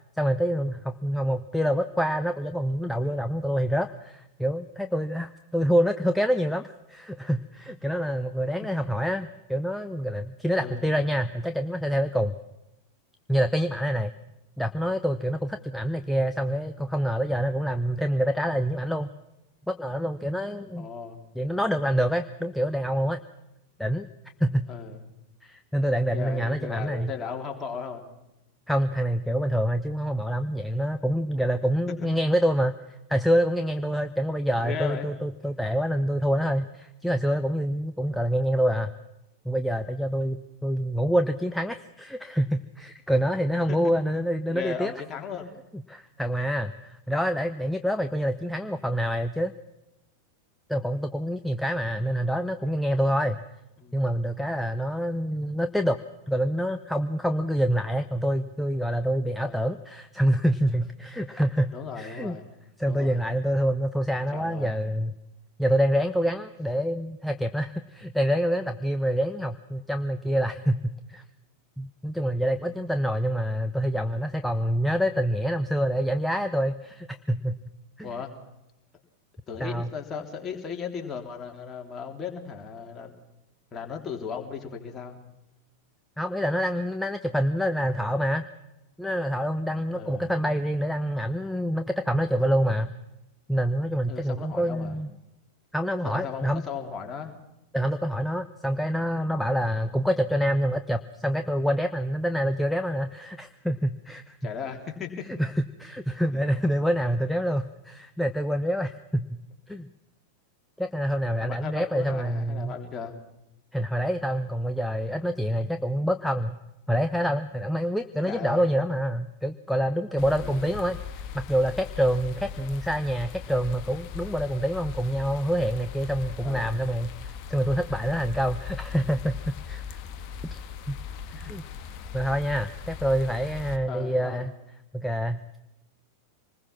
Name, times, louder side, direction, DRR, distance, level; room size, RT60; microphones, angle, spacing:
voice 1, 0.2-12.3 13.3-14.1 14.6-19.1 19.7-20.9 21.4-23.2 23.8-24.1 24.4-24.7 25.4-27.1 28.7-32.8 33.1-38.9 39.4-40.4 40.6-44.9 45.9-49.5 50.7-53.4 53.9-56.0 56.3-62.4 62.8-65.1 65.6-71.2 71.8-77.6 78.0-78.1 79.6-79.9 86.2-88.4 89.0-92.9 93.5-95.1 95.7-96.6 97.7-104.4 105.3-109.4 109.7-109.9 110.8-112.7 113.7-116.6 116.9-130.0 130.5-130.6 130.9-131.0 131.4-131.6 132.1-134.5 134.9-135.4, equal, ahead, 8 dB, 0.8 m, -26 dB
voice 2, 20.7-21.2 24.7-25.1 26.1-28.0 34.6-35.1 43.7-43.8 44.5-45.5 53.8-54.0 59.4-59.8 61.7-62.5 62.9-63.3 64.3-64.8 72.6-72.8 78.0-78.3 79.5-83.1 83.7-85.2 89.9-90.3 94.1-94.9 96.0-97.3 104.4-105.2 106.3-106.4 111.4-113.2 118.3-118.6 120.4-120.8 126.4-126.8 131.5-131.6 133.8-134.5, left 6 dB, 20° left, 1 dB, 3.4 m, -36 dB
sound 1, 120.2-133.8, left 7 dB, 40° left, 1.5 m, -39 dB
25.5 x 20.5 x 6.0 m, 0.89 s
figure-of-eight pair, 90°, 0 cm